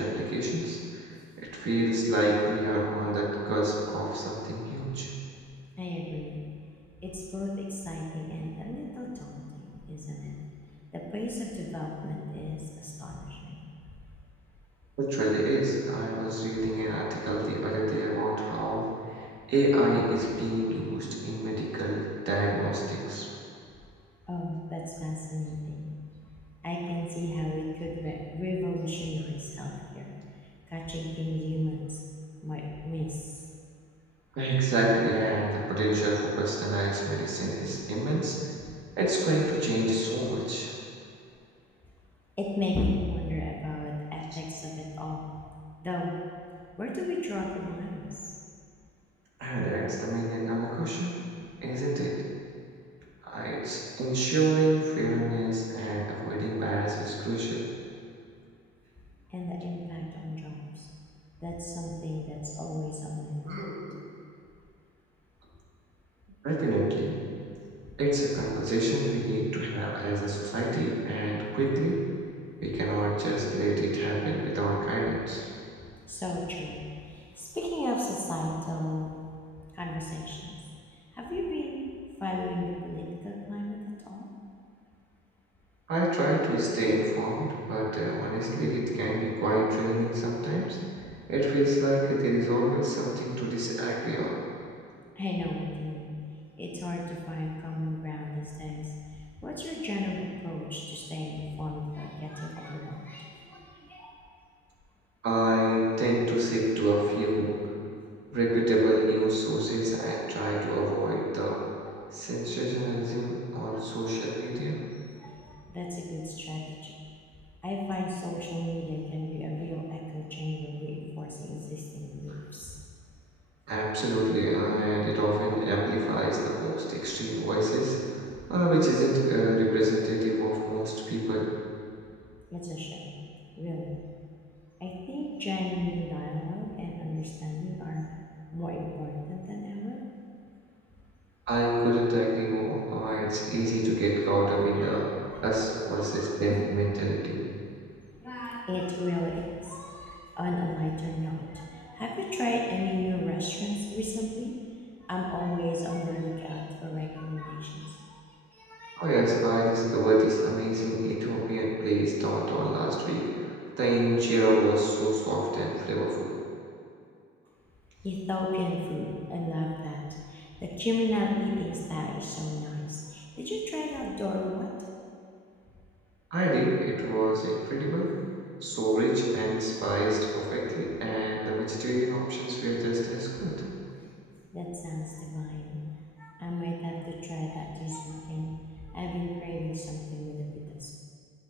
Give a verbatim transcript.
applications. It feels like we are on the cusp of something huge. I agree. It's both exciting and a little daunting, isn't it? The pace of development is astonishing. It really is. I was reading an article the other day about how A I is being used in medical diagnostics. Oh, that's fascinating. I can see how it could re- revolutionize healthcare, catching things humans might miss. Exactly, and the potential for personalized medicine is immense. It's going to change so much. It makes me wonder about the ethics of it all. Though, where do we draw the lines? And that's the million dollar question, isn't it? Uh, It's ensuring fairness and avoiding bias is crucial. And the impact on jobs. That's something that's always on my mind. Definitely. It's a conversation we need to have as a society, and quickly. We cannot just let it happen without guidance. So true. Speaking of societal conversations, have you been following the political climate at all? I try to stay informed, but uh, honestly, it can be quite draining sometimes. It feels like there is always something to disagree on. I know what you mean. It's hard to find common ground these days. What's your general approach to staying informed without getting overwhelmed? I tend to stick to a few reputable news sources and try to avoid the sensationalism on social media. That's a good strategy. I find social media can be a real echo chamber reinforcing existing beliefs. Absolutely, and it often amplifies the most extreme voices, uh, which isn't uh, representative of most people. It's a shame, really. I think genuine dialogue and understanding are more important than ever. I couldn't agree more. Uh, it's easy to get caught up in the us versus them mentality. It really is. On a lighter note, have you tried any new restaurants recently? I'm always on the lookout for recommendations. Oh yes, I discovered this amazing Ethiopian place downtown last week. The injera was so soft and flavorful. Ethiopian food, I love that. The communal eating style is so nice. Did you try the outdoor what? I did. It was incredible. So rich and spiced perfectly, and the vegetarian options were just as good. That sounds divine. I might have to try that this weekend. I've been craving something with a bit of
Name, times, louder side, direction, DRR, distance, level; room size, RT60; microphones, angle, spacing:
voice 1, 0.0-5.1 15.0-23.3 34.4-38.5 39.0-40.7 49.4-51.2 51.6-52.2 53.2-57.7 63.4-64.0 66.4-67.2 68.0-72.0 72.6-75.5 85.9-90.8 91.3-94.3 105.2-107.6 108.3-111.6 112.1-114.9 122.3-122.4 123.7-128.2 128.5-131.5 141.5-145.1 145.4-147.4 159.0-166.3 176.3-178.1 178.6-183.7, right 1 dB, 60° right, -3 dB, 1.7 m, -27 dB
voice 2, 5.8-6.4 7.0-10.4 10.9-13.7 24.3-26.0 26.6-30.1 30.7-32.0 32.4-33.4 42.4-45.3 45.8-46.2 46.8-48.1 59.3-60.9 61.4-63.8 76.1-79.2 79.7-80.6 80.9-81.9 82.2-84.3 95.2-96.2 96.6-104.1 111.8-112.1 113.7-113.9 114.9-116.9 117.6-122.7 132.5-133.2 133.6-134.0 134.8-138.1 138.5-140.0 144.8-145.0 145.3-145.4 146.0-146.6 148.2-158.2 158.5-159.2 168.0-174.7 184.5-185.8 186.2-188.5 188.9-190.9, left 1 dB, 10° left, -3 dB, 0.8 m, -34 dB
10.5 x 5.7 x 2.6 m, 2.4 s
cardioid pair, 125°, 21 cm